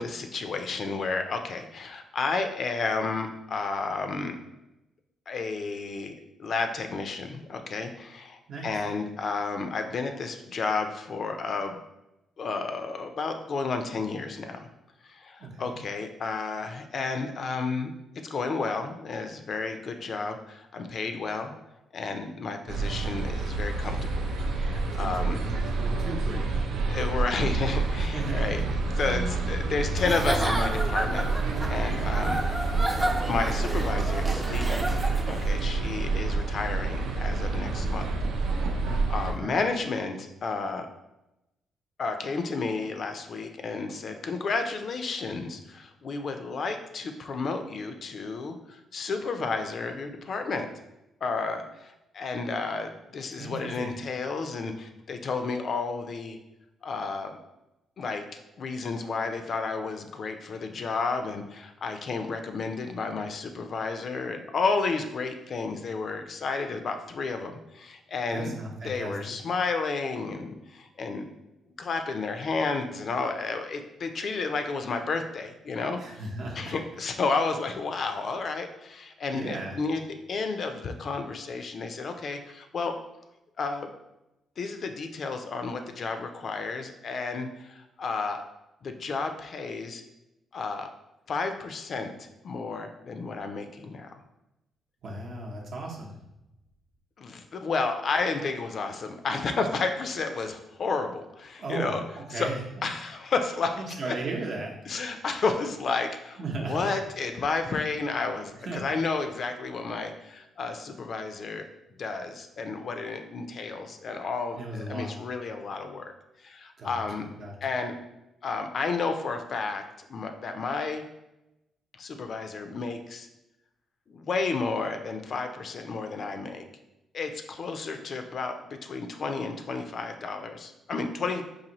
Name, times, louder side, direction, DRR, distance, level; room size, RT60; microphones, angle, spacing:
voice 1, 0.0-4.4 5.3-11.8 12.4-14.7 15.0-17.9 18.2-21.5 21.9-25.4 26.9-28.6 29.0-31.3 31.7-32.5 33.3-34.9 35.3-38.1 38.5-40.9 42.0-50.7 51.2-56.4 56.8-57.4 58.0-58.2 58.6-68.6 68.8-71.3 71.8-76.2 76.5-82.9 83.6-83.9 84.6-88.4 88.8-90.0 90.5-90.9 91.3-92.1 92.4-94.1 97.2-102.0 102.3-102.5 102.8-104.1 104.9-106.4 106.6-111.7 112.0-116.1 116.4-117.3 117.6-117.9 118.4-121.0 122.0-123.3 124.1-126.6 127.1-131.4, left 4 dB, 55° left, 6 dB, 0.4 m, -31 dB
voice 2, 15.4-15.7 25.0-26.5 28.1-28.6 38.8-39.6 53.4-53.9 68.3-69.3 76.0-76.7 79.3-79.8 95.0-96.2 101.6-102.6 103.8-105.0 106.4-106.9 108.6-108.8 114.6-115.1 116.8-117.5, right 2 dB, 60° right, -1 dB, 0.8 m, -36 dB
sound 1, 22.7-39.3, right 3 dB, 85° right, 0.4 m, -28 dB
Giggle / Chuckle chortle, 30.0-35.5, right 1 dB, 15° right, 0.4 m, -31 dB
4.1 x 2.6 x 2.9 m, 0.92 s
cardioid pair, 90°, 0 cm